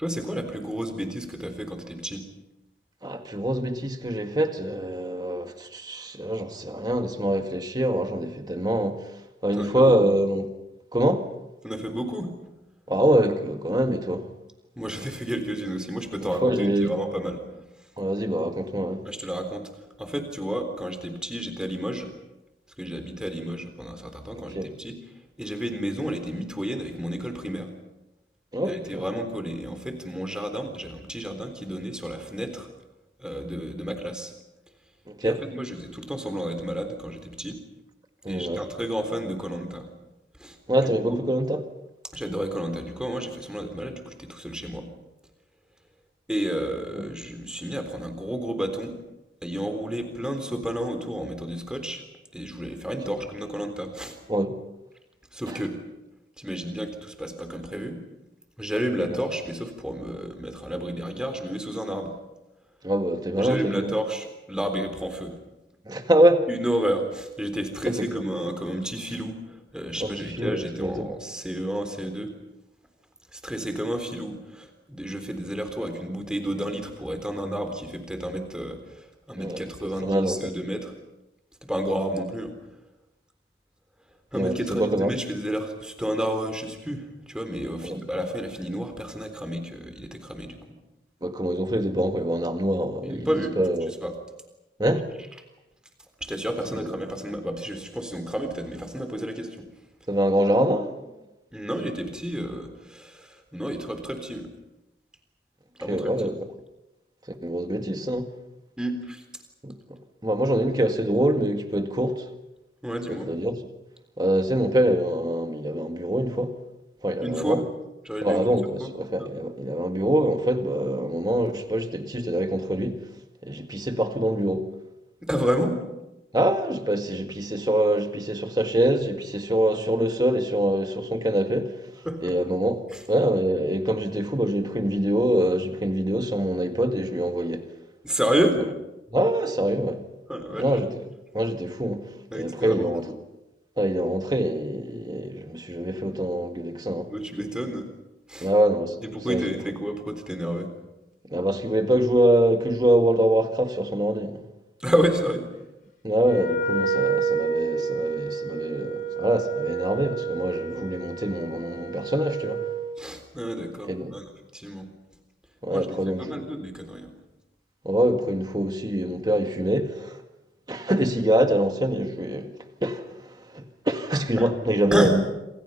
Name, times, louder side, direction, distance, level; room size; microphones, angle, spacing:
voice 1, 0.0-2.2 9.5-10.1 11.6-12.3 14.8-17.4 19.0-19.7 20.0-22.1 22.8-25.0 25.4-27.7 28.7-32.7 33.2-34.3 35.2-37.6 38.3-39.9 40.4-40.6 40.8-41.2 42.1-44.9 46.3-49.0 49.4-52.0 52.3-54.2 55.3-55.8 56.4-58.0 58.6-62.1 63.4-65.4 66.5-72.3 73.3-80.9 81.7-82.5 84.3-90.6 93.0-93.6 94.0-94.1 96.2-99.7 101.5-104.5 105.8-106.2 108.8-109.2 112.8-113.3 117.2-117.7 118.1-118.4 118.8-118.9 119.2-119.3 125.2-125.8 132.1-132.4 138.0-138.6 140.3-140.7 142.3-142.9 147.1-147.9 148.3-148.5 149.0-150.7 154.8-155.5 163.0-164.3 164.5-164.9 165.7-167.1 174.4-174.5 174.9-175.3, equal, 5° right, 3.7 m, -30 dB
voice 2, 3.0-9.1 9.4-10.5 10.9-11.3 12.9-14.3 16.2-16.9 18.0-19.1 24.4-24.7 28.5-29.0 35.1-35.4 38.2-38.6 40.7-41.6 46.9-47.1 53.0-53.2 54.3-54.6 55.5-55.6 59.1-59.2 62.8-64.0 65.9-66.5 67.9-68.2 70.0-71.1 79.4-80.5 84.3-85.2 87.8-88.0 91.2-93.9 94.8-95.1 96.7-96.9 100.1-101.0 105.9-106.5 107.4-108.3 109.6-109.8 110.2-112.3 113.1-113.5 114.2-116.6 117.0-117.6 118.2-123.0 123.4-124.7 126.3-131.7 132.2-132.8 133.1-137.7 139.1-140.0 140.6-141.1 141.3-142.0 142.3-143.1 143.8-147.1 148.4-149.0 149.3-149.6 151.3-154.4 156.0-162.6 163.9-164.1 165.6-166.4 167.8-170.2 170.7-172.5 172.8-175.2, right 1 dB, 25° right, 1.9 m, -25 dB
Wind instrument woodwind instrument, 156.2-162.9, right 5 dB, 50° left, 6.3 m, -29 dB
27.5 x 27.0 x 5.7 m
head